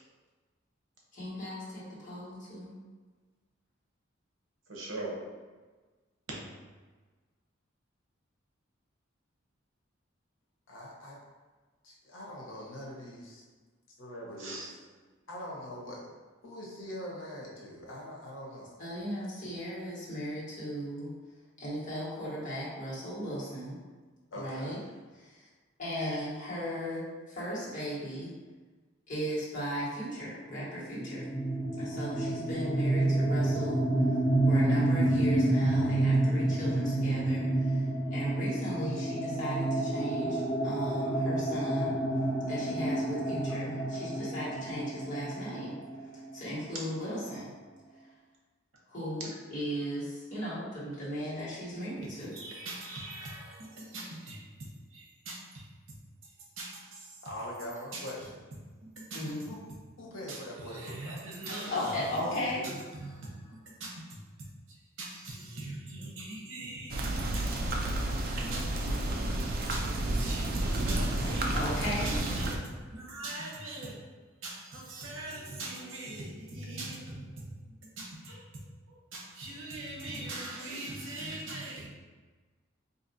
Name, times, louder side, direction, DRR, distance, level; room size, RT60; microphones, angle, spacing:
voice 1, 1.1-2.7 18.8-21.1 21.6-23.8 24.3-24.8 25.2-25.5 25.8-28.3 29.1-31.3 31.8-33.8 34.5-37.8 38.1-41.9 42.5-45.8 46.3-47.5 48.9-52.3 59.1-59.5 61.7-62.7 71.5-72.2, equal, 40° left, -9 dB, 1.4 m, -36 dB
voice 2, 4.7-5.2 14.4-14.7 52.3-55.4 56.6-57.1 57.4-57.5 57.9-58.0 58.8-59.4 60.3-60.4 60.7-62.0 62.9-64.1 65.0-67.8 68.5-69.0 69.7-74.0 74.4-77.5 77.8-78.5 78.9-81.9, right 2 dB, 85° right, -2 dB, 0.9 m, -41 dB
voice 3, 10.7-11.2 11.8-13.4 14.0-14.8 15.3-16.0 16.4-18.7 24.3-24.8 57.2-58.4 59.5-59.6 60.0-61.3, left 1 dB, 85° left, -4 dB, 0.9 m, -42 dB
sound 1, 30.9-46.5, right 1 dB, 5° left, 1.2 m, -29 dB
sound 2, 66.9-72.6, right 1 dB, 45° right, 0.4 m, -31 dB
4.1 x 2.7 x 2.6 m, 1.3 s
head